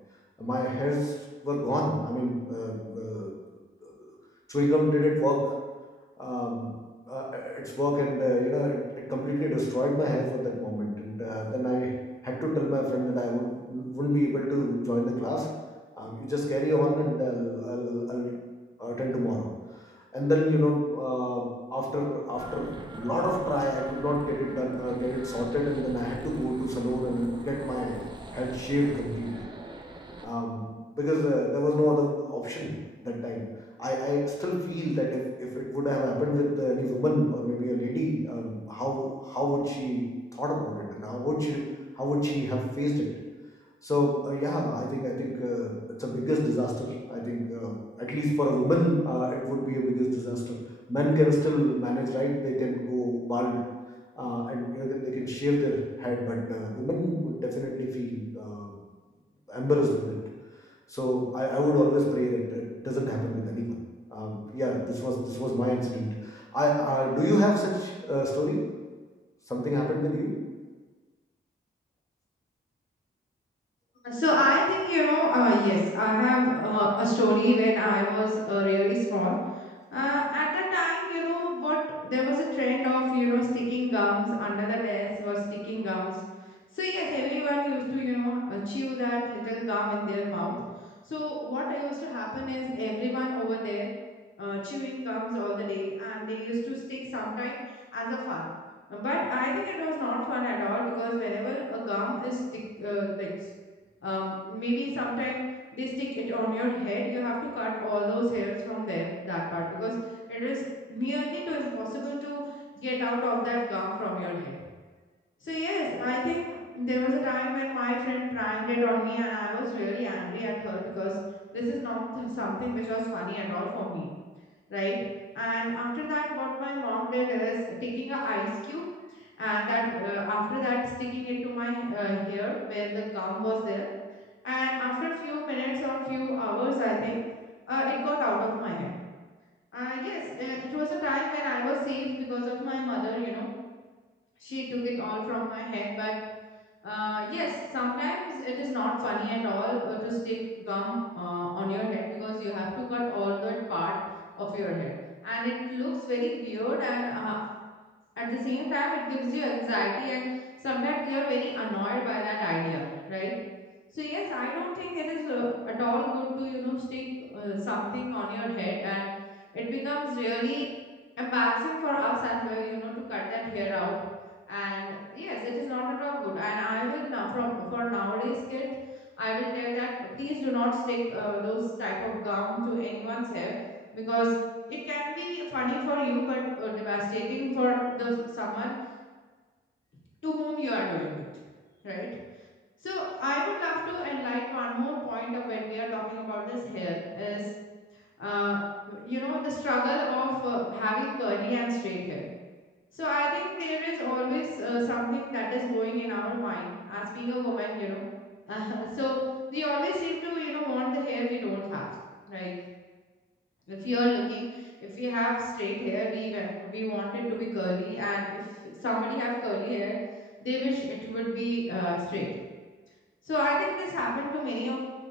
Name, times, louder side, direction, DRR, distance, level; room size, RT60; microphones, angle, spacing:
voice 1, 0.4-1.1 1.4-3.3 3.8-3.9 4.5-5.5 6.2-6.7 7.1-8.8 9.1-11.9 12.2-15.5 15.9-18.3 18.8-19.8 20.1-22.7 22.9-28.0 28.3-29.4 30.2-32.7 33.0-33.4 33.8-40.0 40.3-41.6 41.9-43.1 43.8-50.6 50.9-53.6 54.2-58.8 59.5-60.2 60.9-63.7 64.1-68.6 69.5-70.3, equal, 15° left, -2 dB, 0.8 m, -28 dB
sound 1, 22.3-30.2, right 2 dB, 20° right, 0.3 m, -42 dB
voice 2, 74.0-86.2 86.7-90.5 91.1-93.9 94.4-98.5 98.9-103.3 104.0-105.4 105.7-110.6 110.9-112.4 112.7-114.5 115.4-121.2 121.5-124.1 124.7-125.0 125.3-128.8 129.2-133.8 134.4-137.2 137.7-138.9 139.7-143.5 144.4-146.1 146.8-153.9 154.4-154.9 155.2-157.4 158.2-160.4 160.6-163.3 163.9-169.1 169.5-170.7 171.2-173.9 174.5-178.7 179.2-183.5 183.9-184.3 184.7-188.8 190.2-191.3 191.8-192.1 192.8-197.4 198.2-202.3 202.9-208.0 208.5-209.2 209.5-211.9 212.3-212.5 213.7-220.0 220.4-222.3 223.2-224.8, left 1 dB, 75° left, -3 dB, 0.9 m, -30 dB
2.8 x 2.8 x 4.0 m, 1.3 s
cardioid pair, 60°, 20 cm